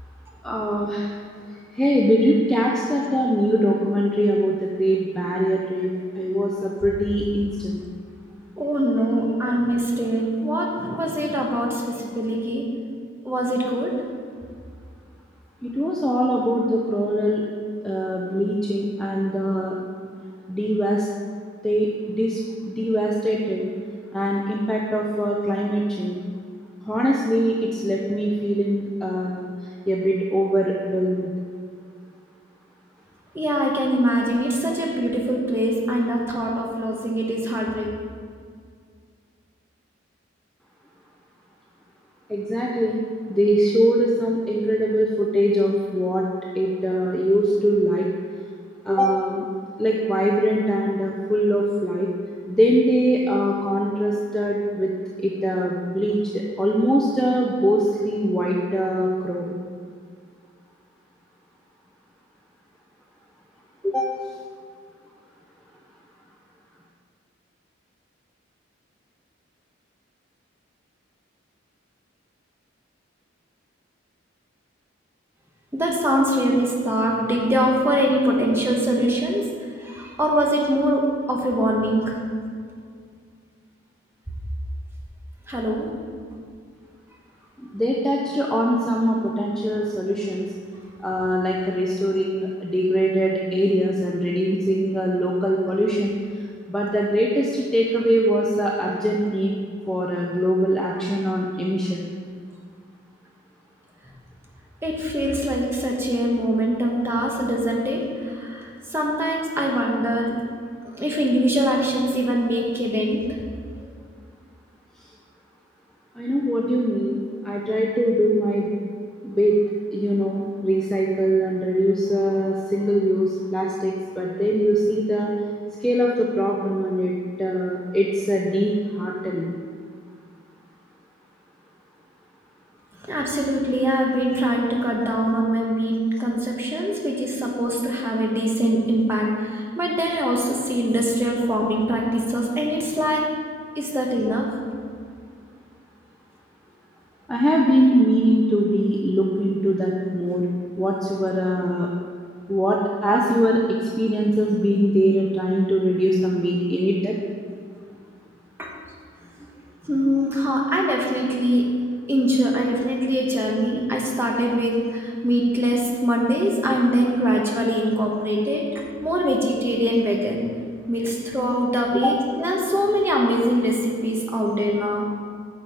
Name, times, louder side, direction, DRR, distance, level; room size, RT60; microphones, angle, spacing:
voice 1, 0.4-1.1 1.7-5.9 6.2-7.8 9.2-9.5 10.0-10.1 15.6-17.4 17.8-19.8 20.5-21.1 21.6-23.7 24.1-26.2 26.9-29.5 29.9-31.3 42.3-43.0 43.3-46.3 46.5-48.1 48.9-49.4 49.8-52.1 52.5-54.9 55.2-59.6 63.8-64.1 87.7-90.5 91.0-96.2 96.7-99.5 99.9-102.0 116.2-117.2 117.4-118.7 119.2-119.6 119.9-125.3 125.8-127.1 127.4-129.5 147.3-150.5 150.8-151.9 152.5-153.6 154.0-157.2 172.0-172.1, equal, 5° left, -3 dB, 0.6 m, -22 dB
voice 2, 8.6-12.6 13.2-13.9 33.3-37.9 75.7-79.4 79.8-81.0 81.3-82.2 85.5-85.9 104.8-110.3 110.9-113.2 133.1-143.2 143.8-144.5 158.6-158.7 159.9-161.6 162.1-170.5 170.9-175.0, equal, 10° right, -1 dB, 1.2 m, -23 dB
9.5 x 6.3 x 4.9 m, 2.1 s
head